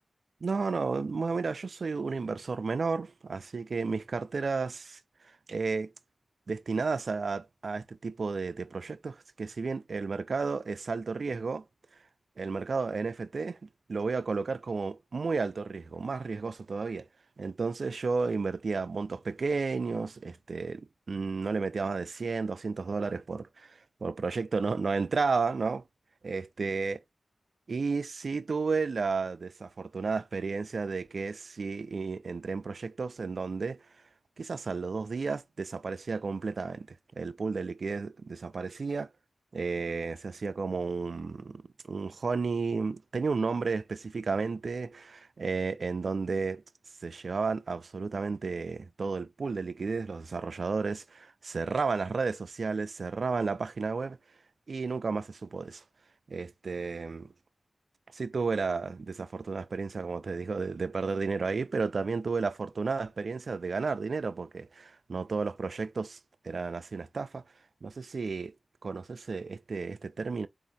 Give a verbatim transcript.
No, no, bueno, mira, yo soy un inversor menor, así que mis carteras eh, destinadas a, a este tipo de, de proyectos, que si bien el mercado es alto riesgo, el mercado N F T lo voy a colocar como muy alto riesgo, más riesgoso todavía. Entonces yo invertía montos pequeños, este, mm, no le metía más de cien, doscientos dólares por, por proyecto, no, no entraba, ¿no? Este, y sí tuve la desafortunada experiencia de que sí y entré en proyectos en donde quizás a los dos días desaparecía completamente. El pool de liquidez desaparecía. Eh, se hacía como un, un honey. Tenía un nombre específicamente eh, en donde se llevaban absolutamente todo el pool de liquidez. Los desarrolladores cerraban las redes sociales, cerraban la página web y nunca más se supo de eso. Este, Sí tuve la desafortunada experiencia, como te digo, de, de perder dinero ahí, pero también tuve la afortunada experiencia de ganar dinero, porque no todos los proyectos eran así una estafa. No sé si conoces eh, este, este término.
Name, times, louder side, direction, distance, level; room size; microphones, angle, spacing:
voice 1, 0.4-5.0 5.5-5.9 6.5-11.6 12.4-17.1 17.4-20.8 21.1-25.8 26.2-27.0 27.7-33.8 34.4-36.9 37.2-39.1 39.5-41.6 41.9-46.6 47.0-54.2 54.7-55.8 56.3-57.3 58.1-66.2 66.4-67.4 67.8-68.5 68.8-70.5, right 4 dB, 70° right, 0.4 m, -32 dB
4.0 x 2.9 x 4.0 m
cardioid pair, 45°, 0 cm